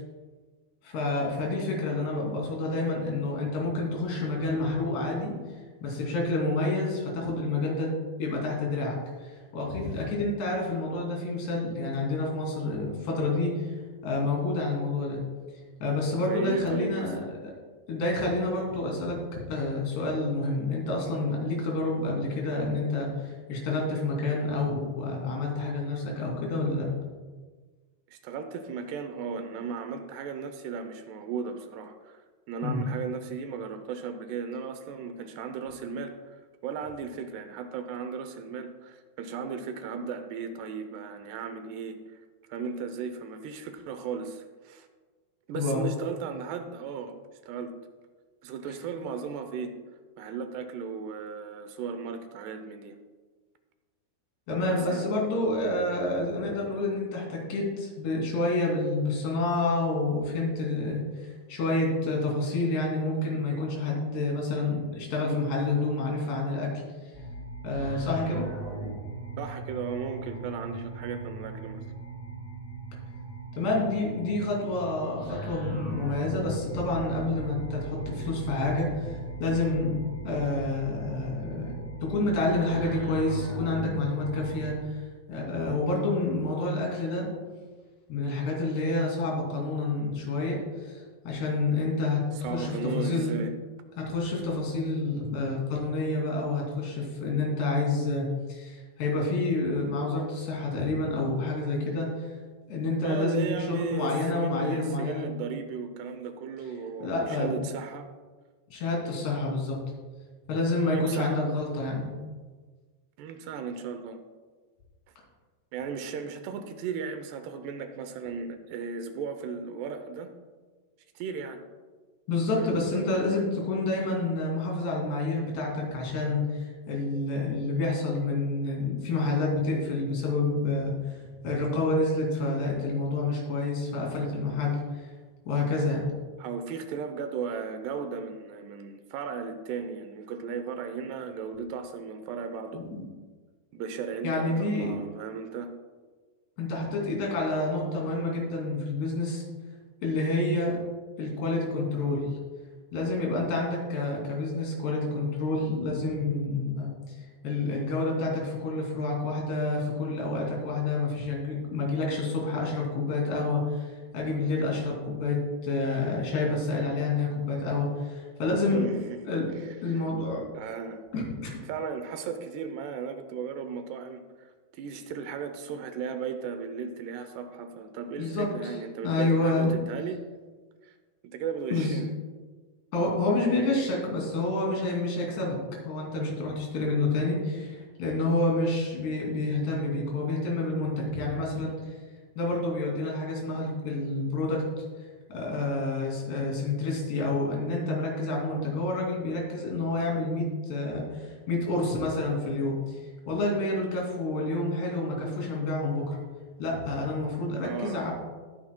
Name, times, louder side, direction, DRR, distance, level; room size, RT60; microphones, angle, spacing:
voice 1, 0.8-5.4 5.8-7.9 8.2-9.0 9.5-13.7 14.0-15.2 15.8-17.2 17.9-26.9 32.6-32.8 45.5-45.9 54.5-66.8 67.6-68.5 73.6-80.0 80.2-81.8 82.0-85.0 85.3-87.3 88.1-91.0 91.3-92.2 92.5-93.4 94.0-102.3 102.7-105.3 107.0-107.6 108.7-109.8 110.5-112.1 122.3-135.1 135.5-136.1 142.7-143.1 144.2-144.9 146.6-149.4 150.0-150.8 151.2-152.3 152.9-168.9 169.3-169.5 169.8-170.4 171.1-171.5 178.2-178.7 179.0-179.7 181.7-182.0 182.9-185.6 185.8-191.8 192.4-194.6 195.3-206.2 206.6-208.1, left 2 dB, 75° left, -1 dB, 4.8 m, -28 dB
voice 2, 16.2-17.1 28.1-32.2 32.5-42.2 42.5-44.9 45.5-47.2 47.5-47.7 48.4-49.7 50.2-53.0 54.7-55.1 69.4-71.8 92.4-93.5 103.0-108.1 110.8-111.4 113.2-114.2 115.7-120.3 121.2-121.6 122.6-123.1 136.4-142.9 143.7-145.7 168.7-169.2 169.6-170.0 170.5-171.0 171.7-180.2 180.8-181.0 181.2-182.1 207.6-208.0, right 6 dB, 80° right, 8 dB, 2.7 m, -36 dB
sound 1, 67.1-84.8, right 2 dB, 20° right, 1.3 m, -38 dB
20.5 x 9.3 x 2.2 m, 1.4 s
omnidirectional pair, 4.9 m